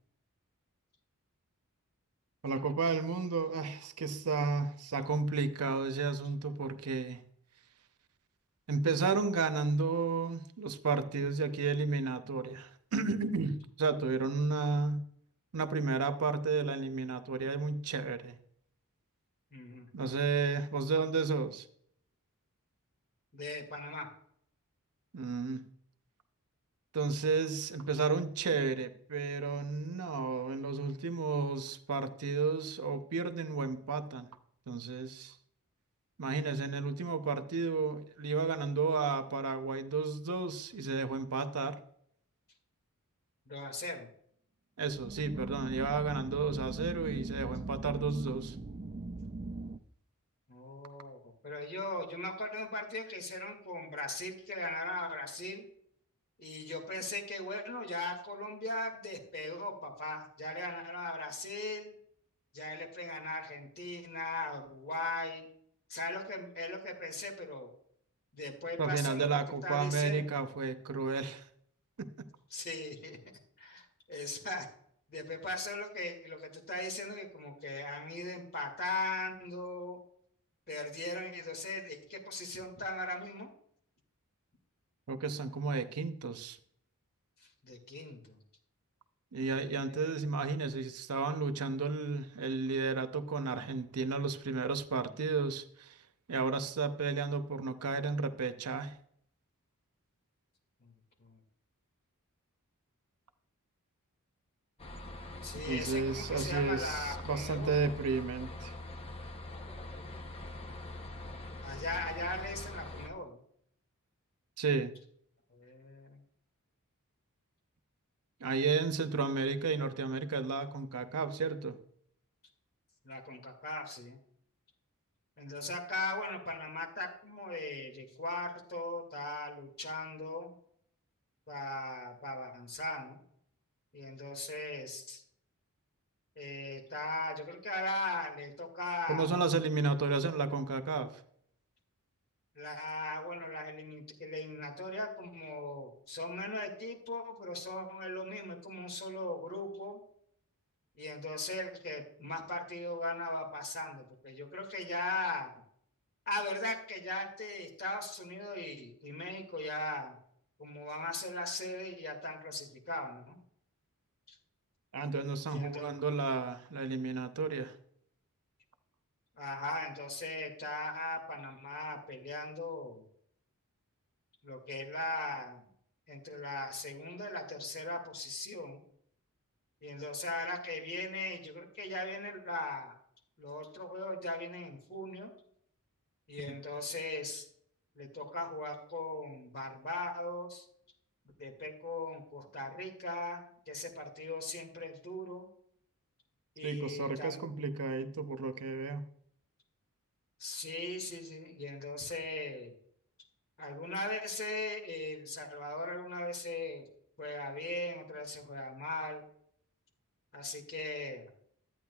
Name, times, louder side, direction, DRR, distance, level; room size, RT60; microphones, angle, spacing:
voice 1, 2.4-7.2 8.7-15.1 15.5-18.4 19.9-21.7 25.1-25.6 26.9-34.3 34.7-35.3 36.2-41.8 44.8-48.6 68.8-71.4 72.0-72.3 85.1-86.6 89.3-95.9 96.3-98.9 105.7-108.7 114.6-114.9 118.4-121.8 139.1-141.1 164.9-167.7 186.5-186.6 196.6-199.0, right 4 dB, 85° right, 10 dB, 0.7 m, -32 dB
voice 2, 19.5-19.9 23.3-24.1 43.5-44.1 50.5-55.7 56.4-62.0 62.5-65.5 65.9-67.7 68.3-69.3 69.6-70.2 72.5-73.2 73.6-74.7 75.1-80.0 80.7-83.5 87.6-88.4 89.4-90.1 100.8-100.9 101.2-101.4 105.4-107.9 111.6-113.4 115.5-116.2 123.0-124.2 125.4-130.5 131.5-133.2 133.9-135.2 136.4-139.3 142.5-150.0 151.0-155.5 156.3-160.2 160.6-163.4 164.3-164.4 165.5-165.9 169.4-173.0 174.4-175.7 176.1-178.8 179.8-183.0 183.4-185.3 186.3-187.5 188.0-190.6 191.4-195.5 196.6-197.4 200.4-202.7 203.6-206.9 207.2-209.2 210.3-211.2, left 2 dB, 45° left, 2 dB, 2.2 m, -39 dB
sound 1, 45.0-49.8, right 3 dB, 30° right, 0.4 m, -41 dB
sound 2, 104.8-113.1, left 1 dB, 25° left, 0.8 m, -44 dB
13.5 x 8.9 x 2.4 m, 0.65 s
head